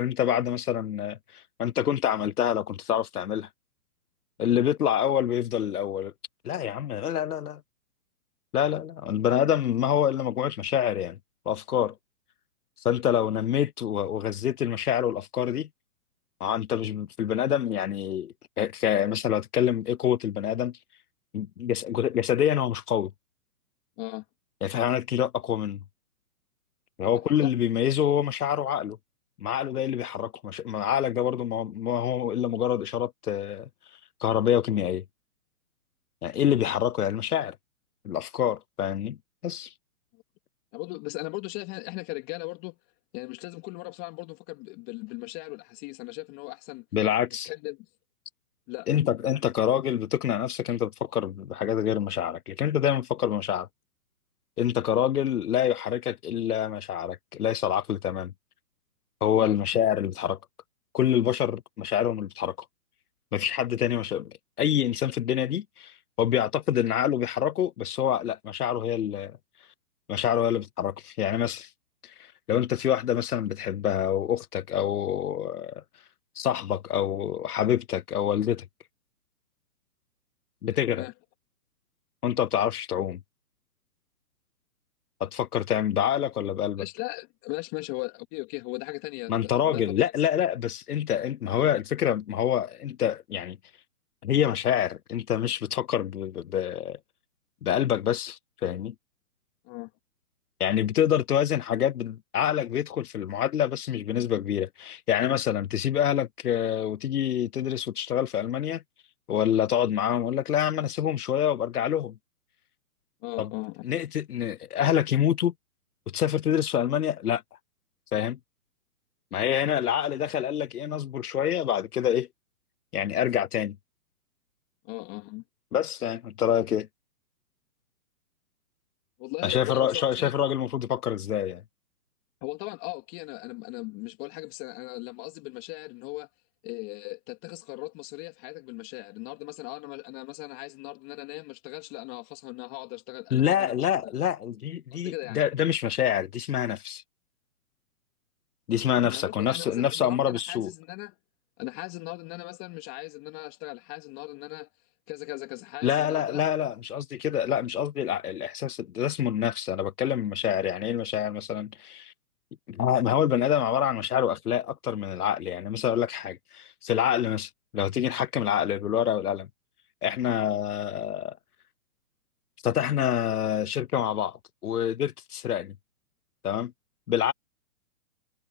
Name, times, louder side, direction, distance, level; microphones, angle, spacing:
voice 1, 0.0-3.5 4.4-6.1 6.4-7.6 8.5-11.2 11.5-11.9 12.8-15.7 16.4-20.7 21.3-23.1 24.6-25.8 27.0-29.0 29.4-35.0 36.2-37.6 38.0-39.2 39.4-39.7 46.9-47.5 48.9-53.7 54.6-58.3 59.2-60.4 60.9-62.6 63.3-69.4 70.1-71.7 72.0-75.8 76.4-78.6 80.6-81.1 82.2-83.2 85.2-86.8 89.3-93.6 94.2-97.0 97.6-98.9 100.6-108.8 109.3-112.1 113.4-113.5 113.8-115.5 116.1-117.4 118.1-118.4 119.3-122.3 122.9-123.8 125.7-126.9 129.4-131.6 143.3-147.0 148.7-150.7 155.8-162.1 162.7-169.5 170.0-171.4 172.6-175.7 176.4-176.7 177.1-177.3, left 10 dB, 90° left, 0.8 m, -26 dB
voice 2, 40.7-42.8 43.1-46.8 47.4-47.8 48.7-48.9 59.4-59.6 80.9-81.1 86.8-90.1 99.6-99.9 113.2-113.8 124.8-125.4 129.2-130.3 132.4-136.3 136.6-144.1 144.9-145.4 149.0-151.1 151.6-154.7 155.1-156.4, left 27 dB, 30° left, 3.2 m, -38 dB
hypercardioid pair, 145°, 44 cm